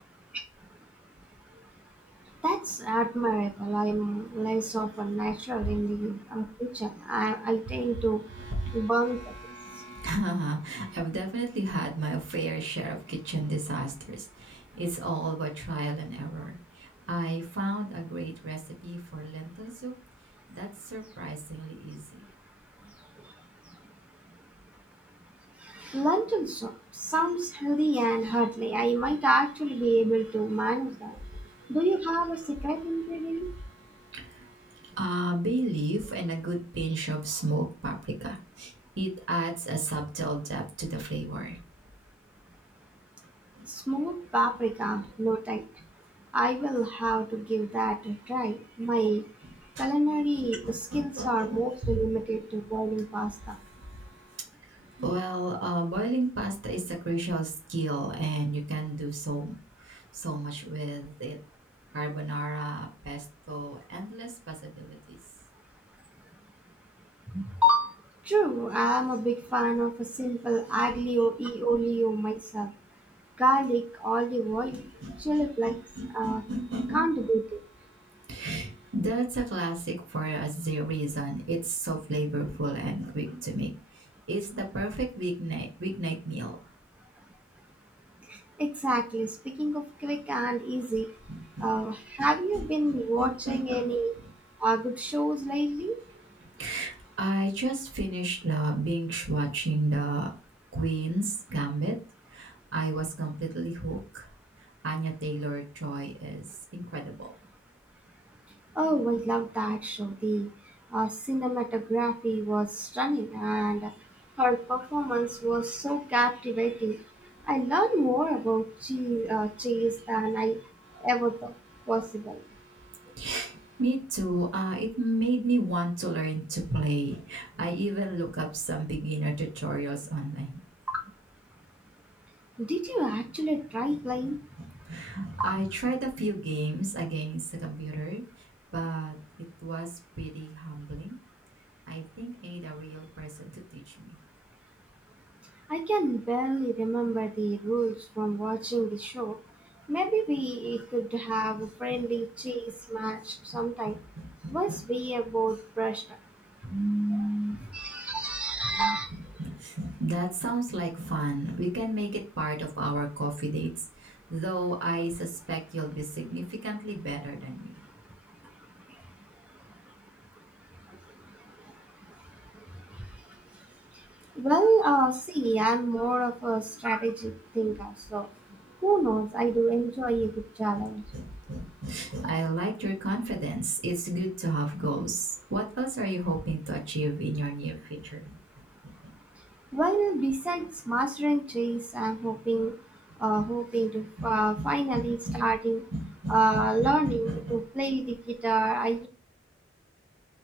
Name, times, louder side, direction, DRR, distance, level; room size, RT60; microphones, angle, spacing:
voice 1, 2.4-8.2 8.7-9.2 25.7-31.1 31.7-33.5 43.7-45.6 46.3-49.2 49.8-53.6 67.3-67.9 68.3-69.9 70.2-72.7 73.4-74.9 75.2-75.7 76.1-76.4 76.9-77.6 88.6-89.3 89.6-91.1 91.6-94.1 94.6-96.0 108.8-110.5 110.9-113.9 114.4-117.0 117.5-120.6 121.0-121.5 121.9-122.4 132.6-134.4 135.2-135.6 145.7-149.4 149.9-154.0 154.5-156.0 156.7-159.1 174.4-178.3 178.8-180.3 180.6-181.0 189.7-192.7 193.2-195.8 196.3-198.2 198.4-199.1, right 2 dB, 5° right, 4 dB, 0.4 m, -28 dB
voice 2, 8.3-19.9 20.5-22.2 31.2-31.8 33.9-41.6 43.6-43.7 44.9-45.0 48.8-48.9 49.7-49.9 50.3-52.0 53.7-54.4 54.7-59.5 59.8-61.4 61.9-65.2 70.7-71.0 74.7-77.1 77.9-86.5 91.3-91.7 92.2-92.3 92.5-94.3 96.4-100.4 100.7-102.0 102.3-104.3 104.8-106.5 106.7-107.3 117.4-117.5 120.9-121.1 121.8-121.9 122.5-130.6 133.9-139.2 139.6-139.9 140.2-141.2 141.9-144.2 151.6-151.7 151.9-152.0 153.5-154.8 156.6-156.8 157.1-158.0 159.1-163.7 164.0-167.7 178.7-178.8 180.2-180.3 180.7-189.1 193.4-193.5 194.2-195.4 195.9-197.6, right 2 dB, 80° right, 3 dB, 0.8 m, -33 dB
3.3 x 2.0 x 2.9 m, 0.34 s
head